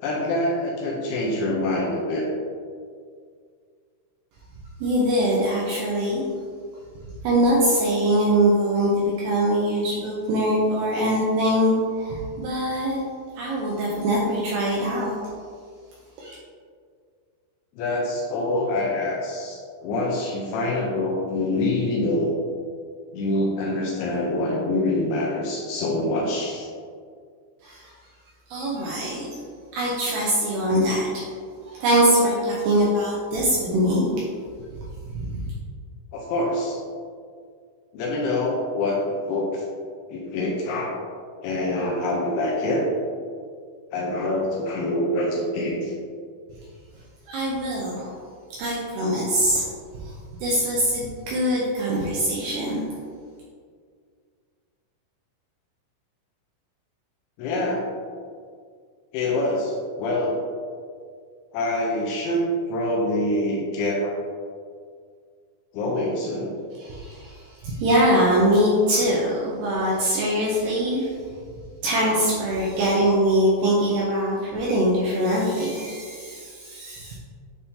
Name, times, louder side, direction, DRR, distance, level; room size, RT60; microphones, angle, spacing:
voice 1, 0.0-2.3 10.9-11.0 17.7-22.4 23.1-26.7 36.1-36.8 37.9-39.0 39.3-39.7 40.1-40.9 41.4-42.9 43.9-45.9 57.4-57.8 59.1-60.5 61.5-64.2 65.7-66.5, left 1 dB, 80° left, -2 dB, 3.0 m, -25 dB
voice 2, 4.8-6.3 7.2-13.0 13.4-15.2 16.2-16.4 27.6-27.9 28.5-29.3 29.7-31.3 31.7-34.1 35.1-35.5 47.3-48.2 48.5-49.6 50.0-50.1 50.4-52.8 66.8-71.1 71.8-77.2, equal, 85° right, -5 dB, 2.4 m, -23 dB
9.8 x 3.6 x 2.8 m, 2.1 s
omnidirectional pair, 5.7 m